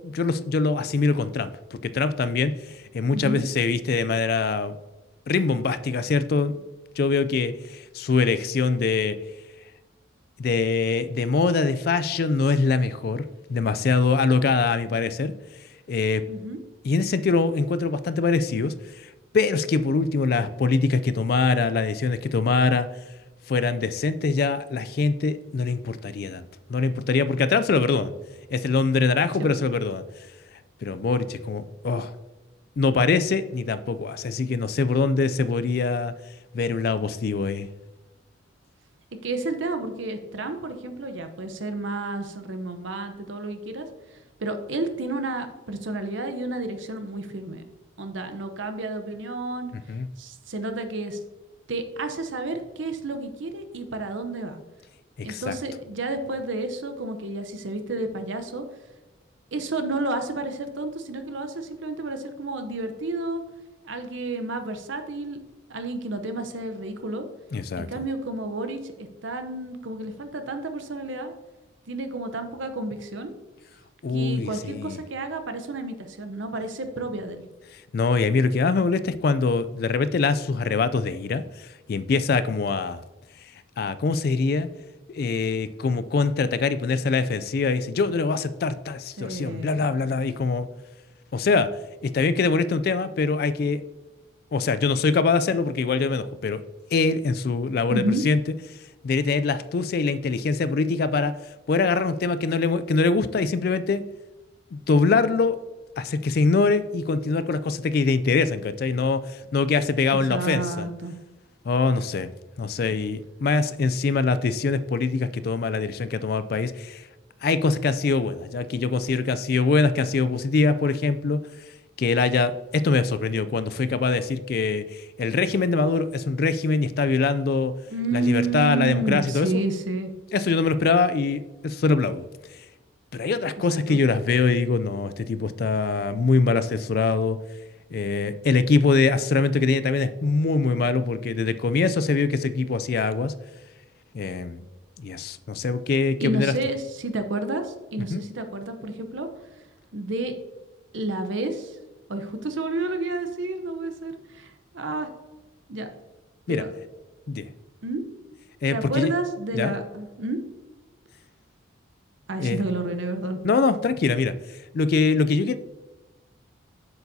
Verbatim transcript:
yo lo, yo lo asimilo con Trump, porque Trump también eh, muchas veces se viste de manera rimbombástica, ¿cierto? Yo veo que su elección de, de, de moda, de fashion, no es la mejor, demasiado alocada a mi parecer. Eh, y en ese sentido lo encuentro bastante parecidos, pero es que por último las políticas que tomara, las decisiones que tomara fueran decentes, ya la gente no le importaría tanto. No le importaría porque a Trump se lo perdonan. Es el hombre naranjo, sí, pero se lo perdonan. Pero Boric es como, oh, no parece ni tampoco hace, así que no sé por dónde se podría ver un lado positivo. Eh. Es que es el tema, porque Trump, por ejemplo, ya puede ser más rimbombante, todo lo que quieras, pero él tiene una personalidad y una dirección muy firme. Onda, no cambia de opinión, uh-huh. Se nota que es, te hace saber qué es lo que quiere y para dónde va. Exacto. Entonces, ya después de eso, como que ya si se viste de payaso, eso no lo hace parecer tonto, sino que lo hace simplemente parecer como divertido, alguien más versátil, alguien que no tema ser el ridículo. Exacto. En cambio, como Boric es tan, como que le falta tanta personalidad, tiene como tan poca convicción, y Uy, cualquier sí. cosa que haga parece una imitación, no parece propia de él. No, y a mí lo que más me molesta es cuando de repente le da sus arrebatos de ira y empieza como a, a ¿cómo se diría? Eh, como contraatacar y ponerse a la defensiva y dice, yo no le voy a aceptar tal situación, sí. bla, bla, bla, bla, y como, o sea, está bien que te moleste un tema, pero hay que, o sea, yo no soy capaz de hacerlo porque igual yo me enojo, pero él en su labor de presidente debe tener la astucia y la inteligencia política para poder agarrar un tema que no le, que no le gusta y simplemente doblarlo, hacer que se ignore y continuar con las cosas que te interesan, ¿cachai? No, no quedarse pegado Exacto. en la ofensa. Oh, no sé, no sé. Y más encima las decisiones políticas que toma, la dirección que ha tomado el país, hay cosas que han sido buenas, ya que yo considero que han sido buenas, que han sido positivas, por ejemplo, que él haya, esto me ha sorprendido cuando fue capaz de decir que el régimen de Maduro es un régimen y está violando mm, la libertad, la democracia y todo sí, eso. Sí. Eso yo no me lo esperaba y eso se lo aplaudo. Pero hay otras cosas que yo las veo y digo, no, este tipo está muy mal asesorado. Eh, el equipo de asesoramiento que tiene también es muy, muy malo porque desde el comienzo se vio que ese equipo hacía aguas. Eh, y eso, no sé qué, qué opinas. No sé si te acuerdas, y no uh-huh. sé si te acuerdas, por ejemplo, de la vez... Hoy justo se me olvidó lo que iba a decir, no puede ser. Ah, ya. Mira, yeah. ¿Mm? eh, ¿Te acuerdas de ya. la...? ¿Mm? Ah, siento eh, que lo reiné, perdón. No, no, tranquila, mira. Lo que, lo que yo que...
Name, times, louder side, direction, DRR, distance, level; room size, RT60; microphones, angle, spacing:
voice 1, 0.0-4.8 5.3-6.6 7.0-9.2 10.4-13.2 13.5-15.3 15.9-16.2 16.8-19.1 19.3-22.9 23.5-26.4 26.7-28.1 28.5-30.0 30.8-32.1 32.8-36.1 36.5-37.7 49.7-50.1 55.2-55.5 67.5-67.9 74.0-75.0 77.9-81.4 81.9-83.0 83.8-84.7 85.1-90.7 91.3-93.8 94.5-96.6 96.9-98.4 99.0-101.4 101.7-104.0 104.7-105.6 106.0-110.9 111.7-112.3 112.6-117.0 117.4-121.4 122.0-127.7 128.1-129.5 130.3-132.3 133.1-137.4 137.9-143.3 144.1-144.7 145.0-146.5 148.1-148.2 156.5-156.6 157.3-157.5 158.6-159.1 159.5-159.8 162.4-162.6 163.4-164.3 164.7-165.5, left 4 dB, 50° left, 15 dB, 0.3 m, -23 dB
voice 2, 3.1-3.4 16.3-16.6 29.4-29.6 39.2-43.9 44.4-47.6 48.0-49.7 50.2-51.2 51.7-54.6 55.2-58.6 59.5-63.4 63.8-65.4 65.7-67.3 67.8-71.4 71.9-73.4 74.1-77.4 89.2-90.2 97.9-98.2 110.1-111.1 127.9-130.1 133.7-134.0 146.2-149.3 149.9-150.3 150.9-151.8 152.1-155.1 155.7-155.9 156.5-156.7 157.8-158.0 158.7-160.4 162.3-163.4, right 2 dB, 75° right, 8 dB, 0.8 m, -30 dB
8.0 x 6.9 x 2.7 m, 1.1 s
head